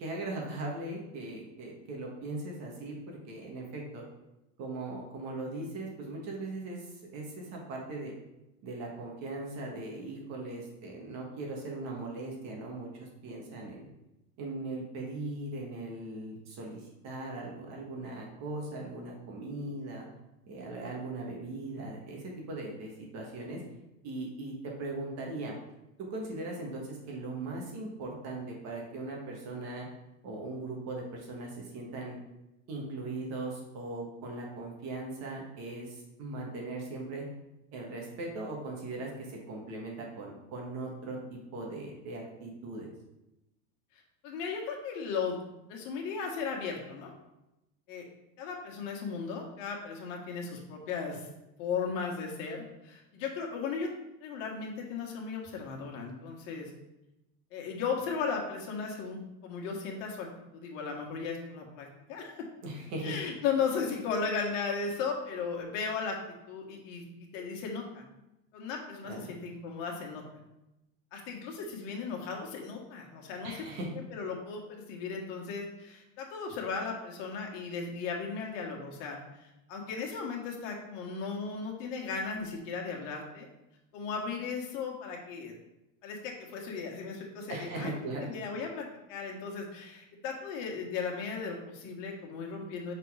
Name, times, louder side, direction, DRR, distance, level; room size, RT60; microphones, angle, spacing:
voice 1, 0.0-4.0 4.6-8.1 8.6-13.9 14.4-20.1 20.5-23.6 24.0-25.6 26.1-29.9 30.2-32.2 32.7-37.3 37.7-42.9 62.6-63.1 69.1-69.3 73.4-73.9 87.5-88.3, right 2 dB, 45° right, -1 dB, 1.5 m, -39 dB
voice 2, 44.2-45.4 45.7-47.1 47.9-48.0 48.4-51.3 51.6-53.9 54.2-56.7 57.5-60.3 60.5-62.4 63.0-66.2 66.5-68.1 68.5-70.2 71.1-73.6 74.1-83.5 83.9-85.6 86.0-92.9, left 5 dB, 75° left, 0 dB, 1.7 m, -36 dB
5.4 x 4.1 x 4.8 m, 0.94 s
cardioid pair, 160°, 38 cm